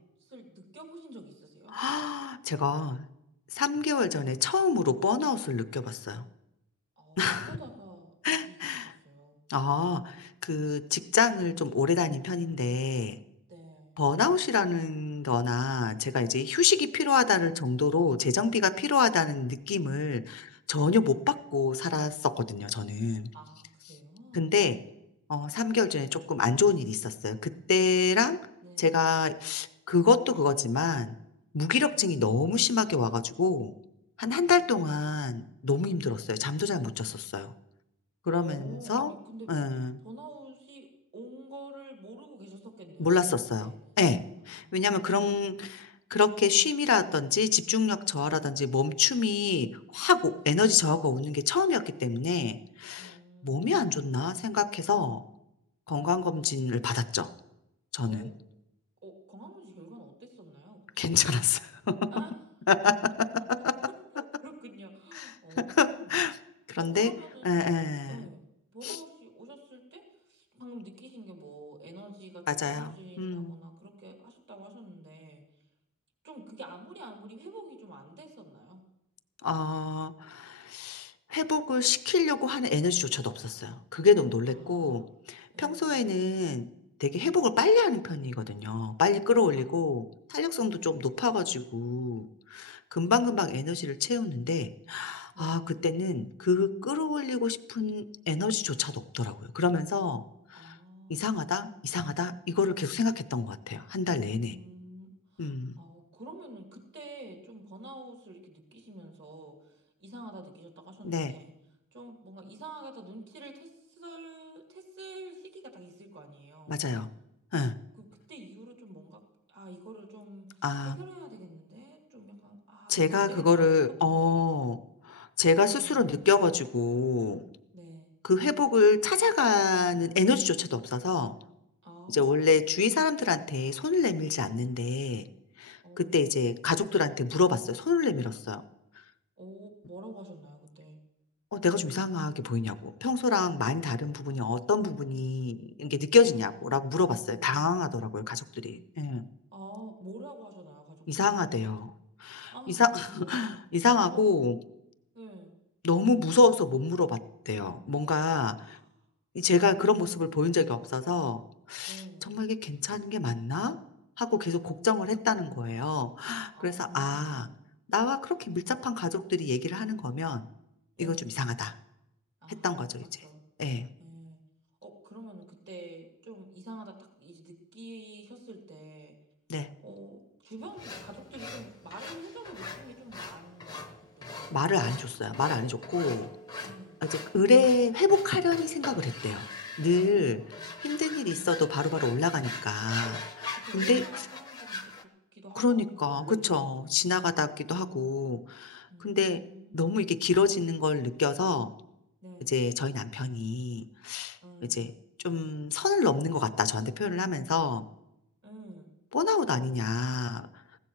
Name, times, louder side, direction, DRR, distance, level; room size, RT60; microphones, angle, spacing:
voice 1, 0.2-1.8 7.0-8.1 8.4-9.4 13.5-14.0 20.8-21.3 23.3-24.4 28.6-29.0 32.0-32.4 34.2-35.0 36.1-36.3 38.4-39.5 40.0-40.9 41.1-43.3 43.6-44.0 44.6-44.9 50.4-50.5 53.0-53.9 55.9-56.1 58.0-58.3 59.0-61.1 62.1-62.3 64.1-66.2 66.8-67.5 68.1-68.4 68.7-75.4 76.2-78.8 79.4-79.6 84.5-85.1 85.5-86.0 89.5-89.8 90.6-91.0 92.9-93.5 95.3-95.7 100.5-101.4 104.5-111.5 111.9-116.8 117.6-119.2 119.5-123.7 124.0-124.8 125.8-126.1 127.7-128.1 131.8-132.7 134.4-134.6 135.8-136.4 139.4-141.0 144.3-144.4 146.2-146.8 147.3-147.9 149.5-151.5 152.5-153.5 154.0-154.3 155.1-155.5 158.5-158.9 161.9-162.4 166.5-167.5 168.4-168.5 171.0-171.4 172.4-173.4 174.0-174.4 174.8-179.2 179.8-184.7 186.6-187.0 190.4-191.6 193.5-197.1 198.9-200.0 202.2-202.6 204.4-204.9 208.4-208.9 209.5-210.0, right 1 dB, 50° right, 1 dB, 2.3 m, -48 dB
voice 2, 1.7-3.1 3.5-6.2 7.2-7.5 8.2-8.9 9.5-13.2 14.0-23.3 24.3-24.8 25.3-28.4 28.8-31.1 31.5-33.7 34.2-37.5 38.3-39.1 39.5-40.0 43.0-43.7 44.0-49.7 49.9-53.1 53.4-55.2 55.9-57.3 57.9-58.3 61.0-62.1 62.7-63.8 65.2-65.3 65.8-66.4 66.7-67.1 67.4-68.3 68.8-69.0 72.5-73.6 79.4-86.7 87.0-90.0 90.3-100.2 100.5-100.7 101.1-104.5 105.4-105.7 111.0-111.3 116.7-117.1 117.5-117.7 120.6-121.0 122.9-124.8 125.1-127.4 128.2-131.3 132.1-135.3 135.6-138.6 141.5-149.2 151.1-151.9 152.2-154.6 155.8-157.2 157.5-158.8 159.3-161.4 161.7-162.0 162.2-163.8 164.2-167.5 167.9-170.4 171.0-171.7 172.6-173.1 173.6-173.9 179.5-179.7 184.5-186.3 187.1-189.5 189.8-190.4 190.8-194.0 195.6-199.4 199.7-201.7 202.5-204.4 204.7-204.9 205.2-207.8 209.1-210.5, left 5 dB, 70° left, 14 dB, 0.6 m, -27 dB
sound 1, 180.8-195.0, left 3 dB, 15° left, 0.6 m, -41 dB
20.0 x 15.5 x 3.1 m, 0.88 s
head